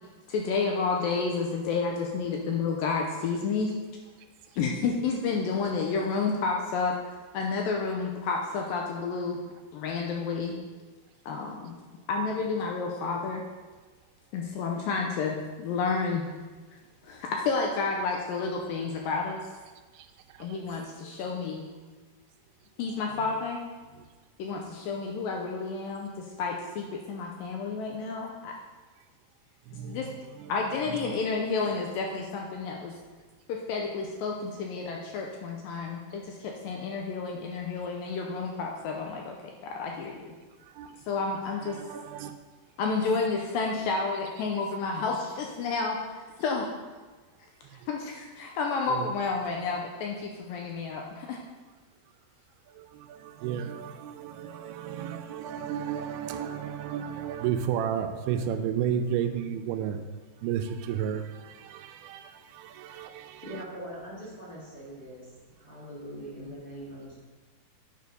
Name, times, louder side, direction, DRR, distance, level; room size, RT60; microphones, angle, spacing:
voice 1, 0.3-3.7 4.6-7.0 7.3-9.4 9.7-10.6 11.3-11.8 12.1-13.4 14.3-16.3 17.0-19.4 20.4-21.7 22.8-23.6 24.4-28.5 29.9-30.1 30.5-33.0 33.5-39.4 39.6-40.4 41.1-41.8 42.8-46.7 47.9-51.4, left 4 dB, 80° left, 1 dB, 2.1 m, -30 dB
voice 2, 29.7-30.0 30.9-31.1 40.8-40.9 41.7-42.3 48.9-49.1 52.8-60.0 60.4-63.4, right 9 dB, 85° right, 7 dB, 2.4 m, -33 dB
voice 3, 63.4-65.3 65.6-67.2, equal, 35° left, -7 dB, 1.7 m, -42 dB
9.2 x 4.8 x 5.2 m, 1.3 s
omnidirectional pair, 4.6 m